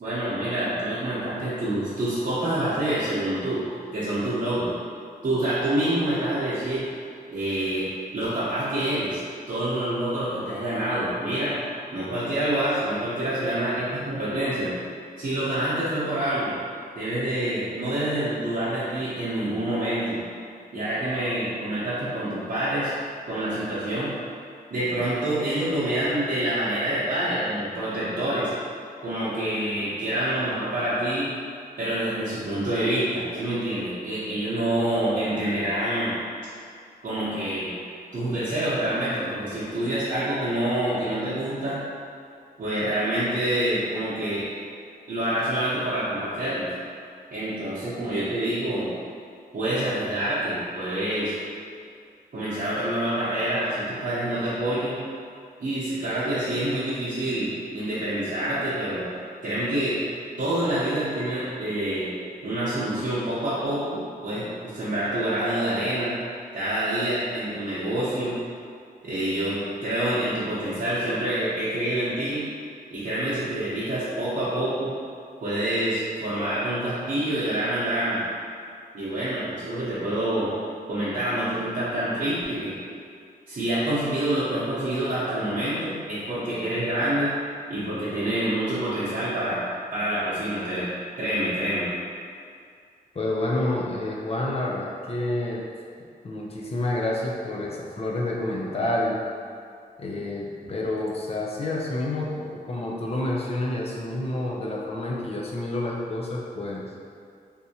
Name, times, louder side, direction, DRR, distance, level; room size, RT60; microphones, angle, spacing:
voice 1, 0.0-3.6 3.9-4.7 5.2-6.9 7.3-7.9 8.1-9.2 9.5-11.5 11.9-14.7 15.2-16.5 16.9-20.2 20.7-22.9 23.3-24.1 24.7-28.5 29.0-31.3 31.8-36.1 37.0-37.7 38.1-41.8 42.6-44.4 45.1-46.7 47.3-48.9 49.5-51.3 52.3-55.0 55.6-59.1 59.4-60.0 60.4-62.1 62.4-66.2 66.5-68.4 69.0-72.4 72.9-74.9 75.4-78.2 78.9-80.5 80.9-82.7 83.5-87.3 87.7-89.6 89.9-90.9 91.2-91.9, right 1 dB, 60° right, -13 dB, 0.8 m, -27 dB
voice 2, 93.1-95.6 96.2-99.2 100.0-106.9, left 1 dB, 40° left, -2 dB, 0.5 m, -28 dB
3.5 x 2.7 x 2.7 m, 2.3 s
wide cardioid pair, 120°, 16 cm